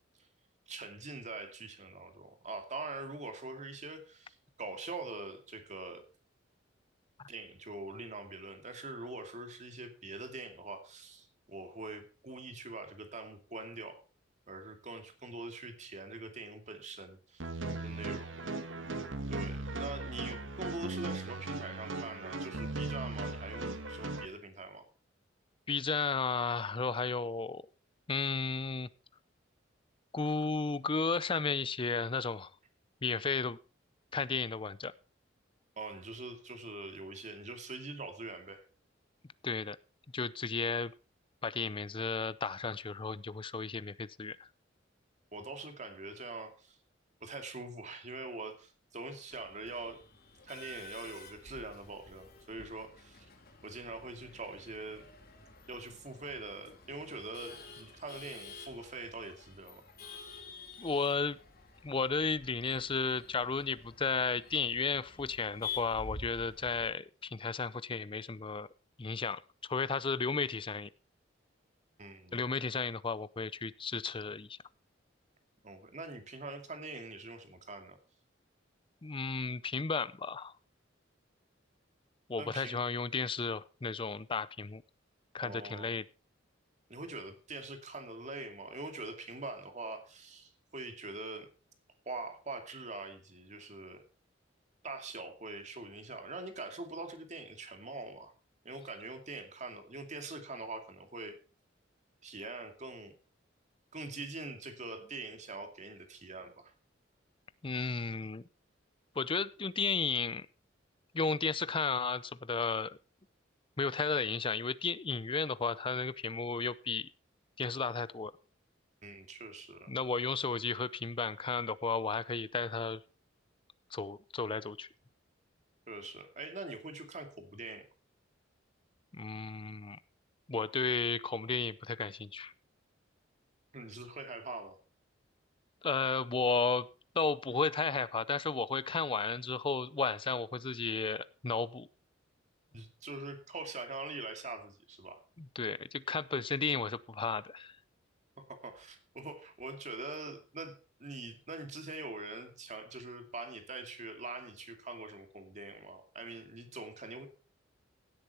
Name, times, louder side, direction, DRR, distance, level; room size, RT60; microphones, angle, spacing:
voice 1, 0.7-6.0 7.3-14.0 14.5-17.5 17.8-18.3 19.3-24.8 35.8-38.6 45.3-46.8 47.2-50.0 50.4-53.3 53.6-55.1 55.7-59.8 72.0-72.4 75.6-78.0 82.4-82.8 85.4-85.9 86.9-91.5 92.0-94.0 94.8-98.3 98.6-101.4 102.2-103.2 103.9-106.7 119.0-119.9 125.9-127.9 133.7-134.8 142.7-145.2 148.4-157.3, right 2 dB, 40° right, 6 dB, 2.5 m, -44 dB
sound 1, 17.4-24.2, right 2 dB, 85° right, 1.5 m, -38 dB
voice 2, 25.7-27.6 28.1-28.9 30.1-32.5 33.0-33.6 34.1-34.9 39.4-39.8 40.1-40.9 41.4-44.5 60.8-61.4 61.8-68.7 69.0-69.4 69.7-70.9 72.3-74.6 79.0-80.5 82.3-84.8 85.3-86.0 107.6-108.4 109.2-110.5 111.1-113.0 113.8-117.1 117.6-118.3 119.9-123.0 123.9-124.9 129.1-130.0 130.5-132.5 135.8-136.9 137.1-141.9 145.4-147.8, left 4 dB, 25° left, 17 dB, 0.5 m, -33 dB
Male speech man speaking / Laughter / Chatter, 49.3-66.8, left 5 dB, 55° left, 3.6 m, -49 dB
17.0 x 8.4 x 4.3 m, 0.36 s
head